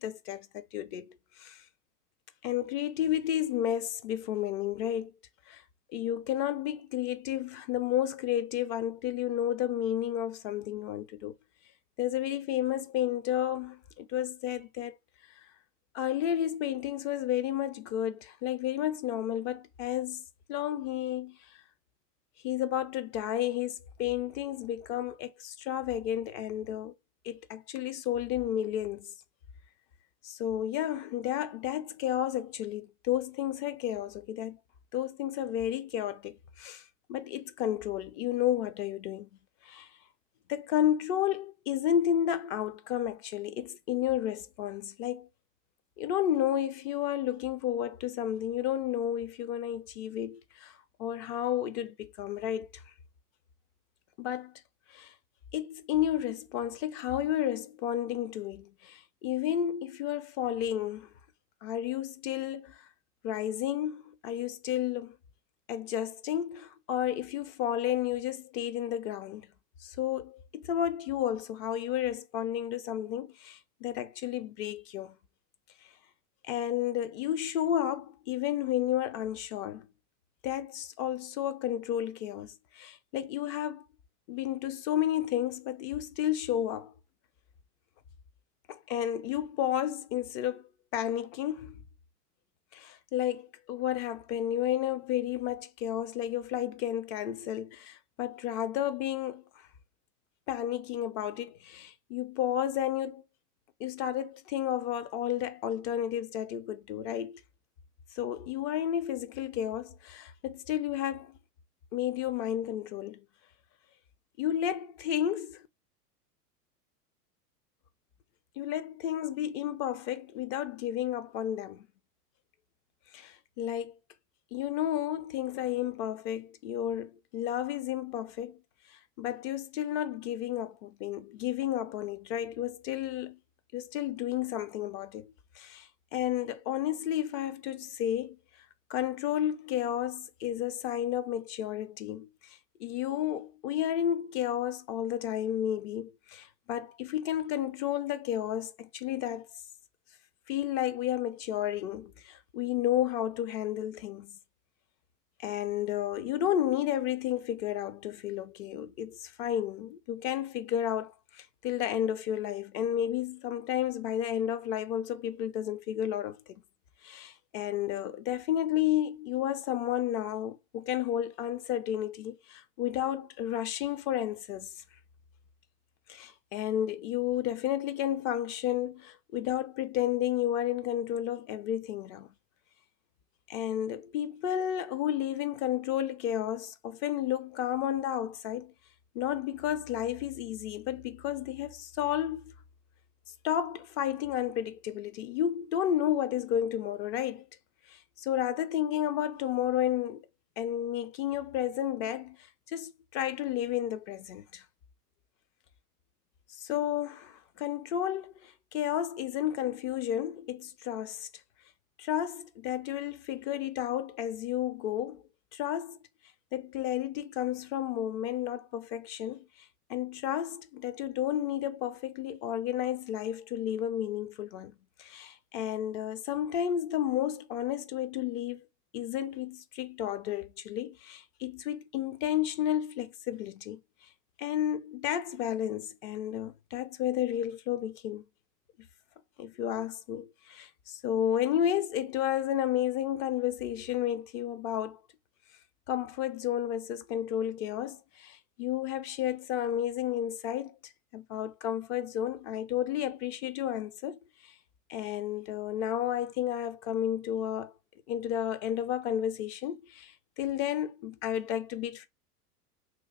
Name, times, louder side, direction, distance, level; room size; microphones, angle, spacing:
voice 1, 0.0-1.6 2.4-5.1 5.5-5.6 5.9-11.3 12.0-15.0 15.9-20.2 20.5-21.4 22.4-26.9 27.2-29.1 30.2-34.6 34.9-39.3 39.6-39.9 40.5-45.3 46.0-52.8 54.2-54.5 54.9-55.1 55.5-61.1 61.6-62.9 63.2-65.2 65.7-69.5 69.8-75.2 76.5-79.9 80.4-83.8 84.3-86.9 88.7-91.7 92.7-99.6 100.5-103.2 103.8-107.4 108.1-111.4 111.9-113.2 114.4-115.6 118.6-121.9 123.1-124.0 124.5-128.6 129.2-133.4 133.7-138.4 138.9-149.5 150.5-154.4 155.4-166.6 167.0-174.7 176.1-182.3 183.5-188.7 189.1-192.5 193.4-197.4 197.9-200.3 200.6-202.4 202.7-204.6 206.5-211.3 212.0-215.2 215.5-216.0 216.5-228.6 228.9-233.8 234.4-238.2 239.4-245.0 245.9-250.8 251.1-254.5 254.9-257.7 258.1-262.1, left 11 dB, 50° left, 0.7 m, -32 dB
3.1 x 2.4 x 4.0 m
hypercardioid pair, 105°, 47 cm